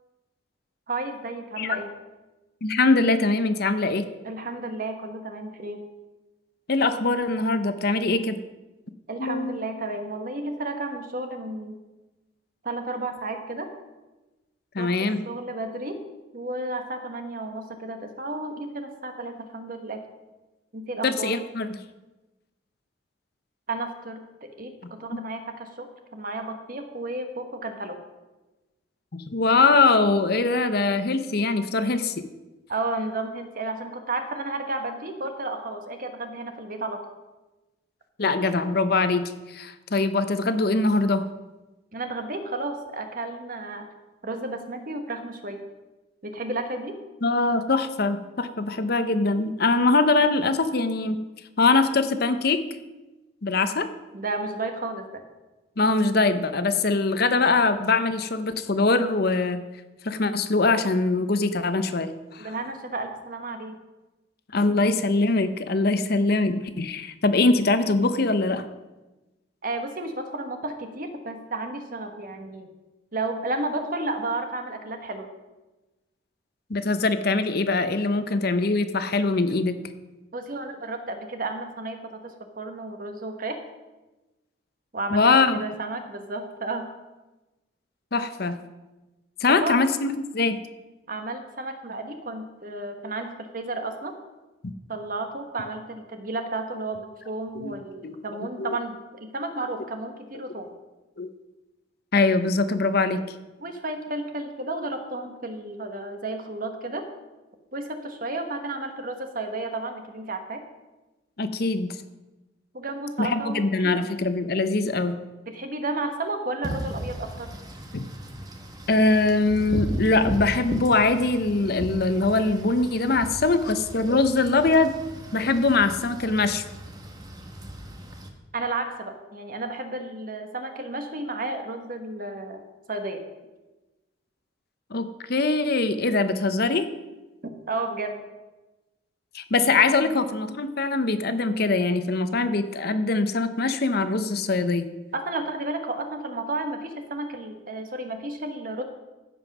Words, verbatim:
هاي، ازيك عاملة ايه؟ الحمد لله تمام، انتي عاملة ايه؟ الحمد لله كله تمام بخير. ايه الأخبار النهاردة؟ بتعملي ايه كده؟ الحمد لله تمام، والله لسه راجعة من الشغل من ثلاث أربع ساعات كده. رحت تمام. الشغل بدري وعلى الساعة تمانية ونص كده تسعة، وجيت هنا الساعة تلاتة الحمد لله. انتي إيه فطرتي الأخبار؟ ايه النهاردة؟ أنا فطرت ايه؟ كنت واخدة معايا فاكهة الشغل، كان معايا بطيخ وخوخ وكانتالوب. واو، ايه ده ده هيلثي، يعني فطار هيلثي. اه نظام هيلثي أوي، عشان كنت عارفة ان انا هرجع بدري فقلت لا خلاص اجي اتغدى هنا في البيت على طول. لا جدع، برافو عليكي. طيب وهتتغدوا ايه النهاردة؟ انا اتغديت خلاص، اكلنا رز بسمتي وفراخ مشوية. بتحبي الأكلة دي؟ اه تحفة تحفة، بحبها جدا. انا النهاردة بقى للأسف يعني هو انا فطرت بانكيك بالعسل. ده مش دايت خالص ده. ما هو مش دايت بقى، بس الغدا بقى بعمل شوربة خضار وفراخ مسلوقة عشان جوزي تعبان شوية. بالهنا الشفا، ألف سلامة عليه. الله يسلمك الله يسلمك. طب ايه، انتي بتعرفي تطبخي ولا لا؟ آه بصي، مش بدخل المطبخ كتير بس عندي الشغف يعني. لو لما بدخل لا بعرف أعمل أكلات حلوة. بتهزري؟ بتعملي ايه بقى؟ ايه اللي ممكن تعمليه ويطلع حلو من ايدك؟ بصي، وأنا جربت قبل كده أعمل صينية بطاطس في الفرن ورز وفراخ، وعملت قبل واو، كده سمك بالظبط اه. تحفة. سمك؟ اه عملتي سمك ازاي؟ عملت سمك مقلي، كنت آه، كان عندي في الفريزر أصلا. طلعته فعملت التتبيلة بتاعته اللي هو بالثوم والكمون، طبعا السمك معروف كمون كتير وثوم ايوه بالظبط، برافو عليكي. وشوية فلفل كده، وضربتهم في ال- زي الخلاط كده، وسبته شويه، وبعدين عملت الرز الصياديه طبعا اكيد انت عارفاه، اكيد. وجنبه سلطه بحبه و... جدا على فكرة، بيبقى لذيذ قوي. بتحبي ده مع السمك ولا الرز الابيض اكتر؟ أم... لا بحبه عادي، ال- ال- اللي هو البني ده مع السمك، بس الرز الابيض بحبه مع السمك المشوي. انا العكس بقى، يعني انا بحب السمك المشوي مع الرز الصياديه. اوكي. ايه ده، بتهزري؟ اه بجد. بس عايزه اقول لك، هو في المطاعم فعلا بيتقدم كده، يعني في المطاعم بيتقدم سمك مشوي مع الرز الصياديه. اصلا لو تاخدي بالك، هو اصلا في المطاعم مفيش السمك ال... آه سوري، مفيش الرز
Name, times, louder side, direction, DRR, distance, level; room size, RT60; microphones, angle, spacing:
voice 1, 0.9-1.9 4.2-5.8 9.1-11.8 12.6-13.7 14.8-16.0 16.3-20.0 20.7-21.3 23.7-28.0 32.7-37.0 41.9-43.9 44.2-45.6 46.2-47.0 54.1-55.2 62.4-63.8 69.6-72.7 73.1-75.3 80.3-83.6 84.9-86.9 89.5-90.0 91.1-94.1 94.9-100.7 103.6-107.0 107.7-110.6 112.7-114.0 115.5-117.5 128.5-133.2 137.7-138.2 140.0-140.1 145.1-148.8, right 2 dB, 45° right, 6 dB, 1.2 m, -32 dB
voice 2, 2.6-4.1 6.7-8.4 9.2-9.6 14.7-15.2 21.0-21.7 25.1-25.2 29.1-32.2 38.2-41.3 47.2-51.2 51.6-52.6 53.4-53.9 55.8-59.6 60.0-62.5 64.5-68.7 76.7-79.8 85.1-85.6 88.1-88.6 89.4-90.6 97.6-97.8 98.0-98.2 98.6-98.8 101.2-101.3 102.1-103.2 111.4-112.0 113.2-115.2 117.9-118.0 118.9-124.9 125.3-126.6 134.9-136.9 139.3-144.9, left 3 dB, 50° left, 11 dB, 0.7 m, -22 dB
Wind / Rain, 116.6-128.3, equal, 20° right, 1.1 m, -36 dB
15.0 x 5.3 x 6.1 m, 1.1 s
head